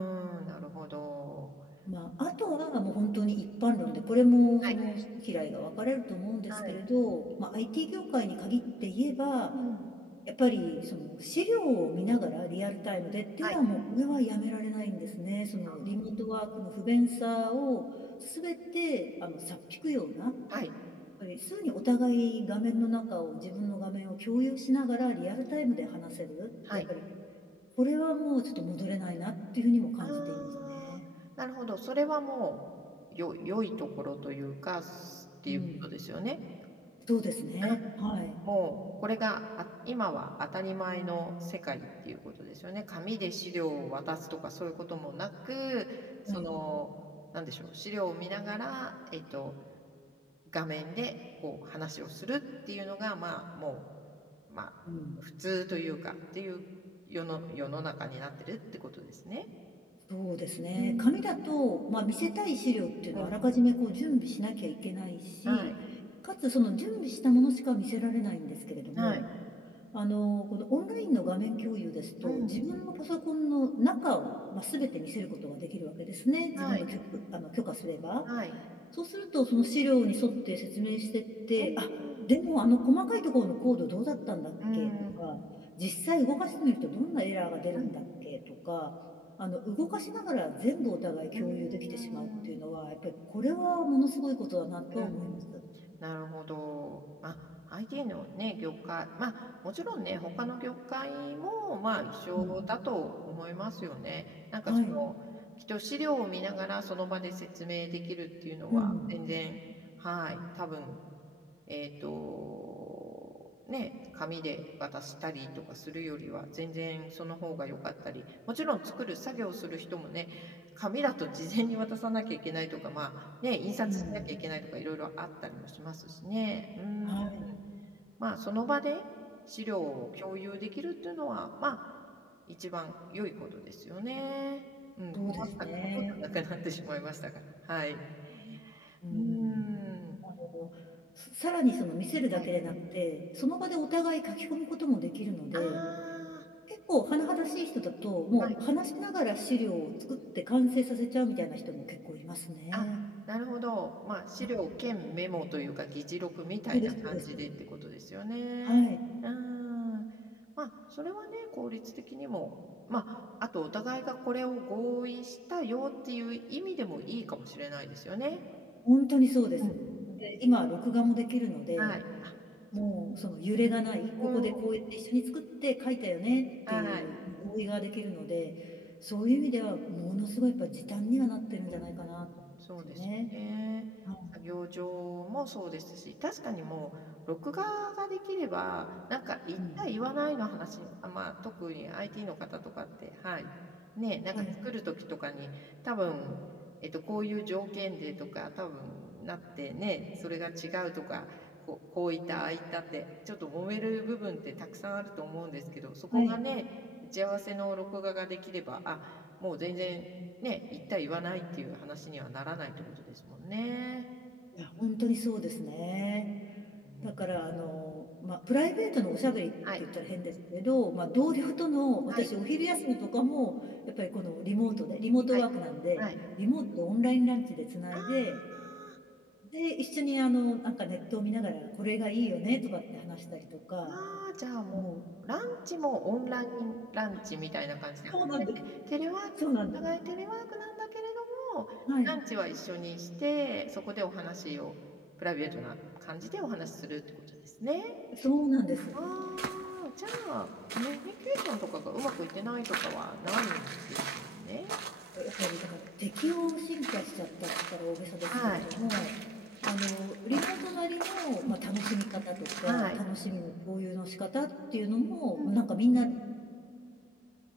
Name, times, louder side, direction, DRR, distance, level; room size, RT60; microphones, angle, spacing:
voice 1, 0.0-1.5 4.6-4.7 6.5-6.8 9.5-9.9 13.4-13.6 15.7-15.9 20.5-20.7 26.6-26.9 30.0-31.0 31.4-32.6 33.1-36.4 37.6-37.8 38.4-46.9 47.3-49.5 50.5-51.1 51.4-52.4 52.7-53.8 54.5-54.7 55.2-56.6 57.1-59.5 60.8-61.1 63.1-63.4 65.5-65.8 68.9-69.2 72.2-72.6 76.6-76.8 78.3-78.5 81.6-82.3 84.6-85.2 87.7-87.9 91.3-92.5 94.9-95.1 96.0-97.4 97.7-104.2 104.5-105.1 105.7-109.6 110.0-111.0 111.7-113.2 113.7-127.6 128.2-129.0 129.5-131.8 132.5-134.6 135.0-135.5 135.9-137.3 137.6-140.2 142.3-142.5 145.5-146.5 148.4-148.5 152.7-152.9 153.3-158.9 159.2-160.0 160.6-161.8 162.1-162.5 162.9-168.4 169.6-169.8 171.8-172.3 174.2-174.6 176.7-177.0 181.7-183.1 183.3-183.8 184.3-193.5 194.0-196.3 196.8-206.6 207.1-210.0 210.4-214.1 216.7-217.1 219.6-219.8 222.1-222.3 225.3-225.4 226.0-226.1 227.9-229.0 233.8-234.8 235.2-238.1 238.9-239.3 239.7-241.8 242.0-244.7 245.2-245.7 246.0-247.0 247.6-247.9 248.9-250.5 250.7-254.7 258.2-258.6 261.4-261.5 262.6-263.0 265.4-265.6, right 1 dB, 20° right, 2 dB, 1.8 m, -37 dB
voice 2, 1.9-9.5 10.3-17.8 18.2-20.4 21.2-27.0 27.8-31.0 35.5-35.9 37.1-38.4 46.3-46.5 54.9-55.2 60.1-65.7 66.2-69.2 69.9-77.0 77.3-78.3 79.0-81.9 82.3-84.9 85.2-85.4 85.8-88.4 88.7-88.9 89.4-95.4 102.3-102.6 104.6-105.0 108.7-109.1 123.8-124.3 127.1-127.5 135.1-136.2 139.0-139.7 140.2-140.7 141.2-145.8 146.7-153.0 154.5-154.6 156.7-157.2 158.6-159.0 168.8-169.6 170.1-171.9 172.7-178.7 179.0-182.3 182.8-183.3 184.1-184.3 189.6-189.8 194.3-194.5 206.1-206.4 214.5-216.3 217.0-219.5 219.8-226.0 226.4-228.4 229.5-234.0 234.7-235.0 238.1-238.6 239.4-239.8 241.9-242.1 248.2-248.9 255.1-258.3 258.6-259.1 259.6-266.1, left 1 dB, 25° left, 3 dB, 1.8 m, -31 dB
sound 1, 248.8-262.8, right 6 dB, 60° right, 1.0 m, -39 dB
27.5 x 24.0 x 6.2 m, 2.6 s
head